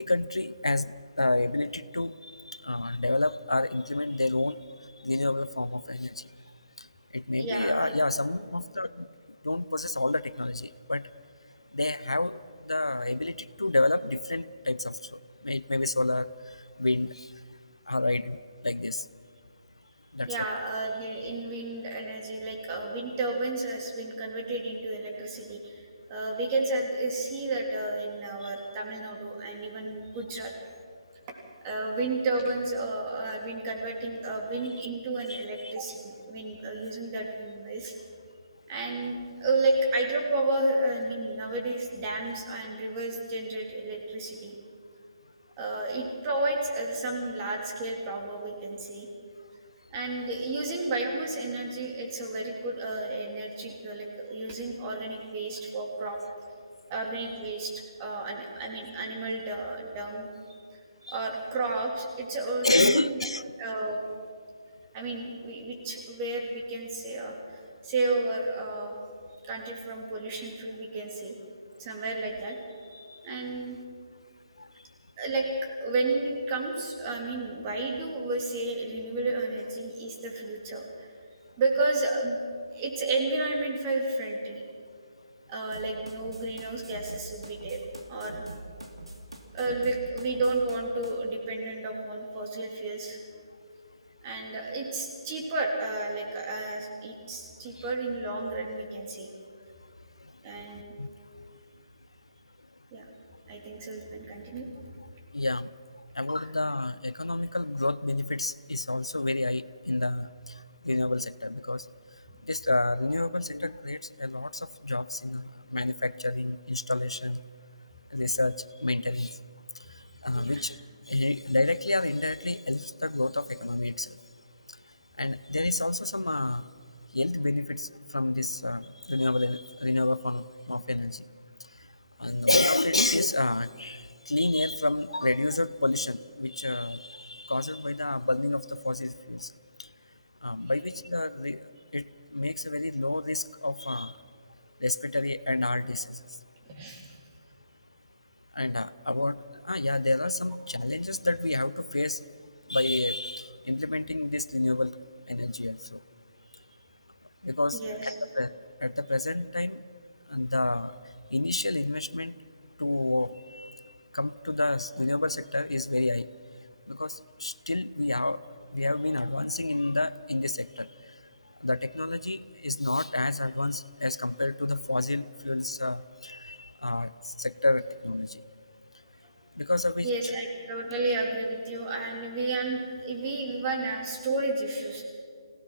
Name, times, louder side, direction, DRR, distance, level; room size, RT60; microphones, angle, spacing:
voice 1, 0.0-4.6 5.0-6.1 7.1-9.1 9.4-11.1 11.7-12.4 12.7-15.0 15.4-16.3 16.8-17.3 17.9-18.4 18.6-19.0 20.1-20.3 28.4-28.5 35.3-35.7 61.1-61.2 62.6-63.4 101.0-101.1 105.3-105.7 106.2-110.3 110.8-111.8 112.5-117.4 118.1-118.5 118.8-119.3 120.2-120.8 121.1-124.2 125.2-126.6 127.1-131.2 132.2-139.5 140.4-142.0 142.3-144.1 144.8-146.2 148.6-149.4 149.7-152.2 152.7-154.9 155.3-156.0 157.4-158.5 158.8-159.8 160.3-160.9 161.3-162.4 162.8-163.7 164.1-166.3 166.9-168.4 168.7-170.9 171.6-178.4 179.6-180.3, left 2 dB, 85° left, 17 dB, 0.6 m, -28 dB
voice 2, 7.4-7.9 20.3-30.5 31.6-37.9 38.7-44.6 45.6-49.1 49.9-56.2 56.9-57.7 58.0-60.3 60.7-63.3 63.6-64.0 64.9-69.0 69.4-71.4 71.8-73.8 75.2-75.5 75.8-81.1 81.6-82.4 82.7-84.6 85.5-87.8 88.1-88.5 89.5-93.2 94.2-99.3 100.4-100.9 102.9-103.1 103.5-104.9 120.3-120.6 146.7-147.0 157.7-158.1 179.2-179.3 180.0-185.0, right 2 dB, 25° right, 0 dB, 3.5 m, -32 dB
sound 1, 85.7-91.1, right 2 dB, 85° right, 3.1 m, -43 dB
25.0 x 17.5 x 5.9 m, 2.1 s
figure-of-eight pair, 145°, 3 cm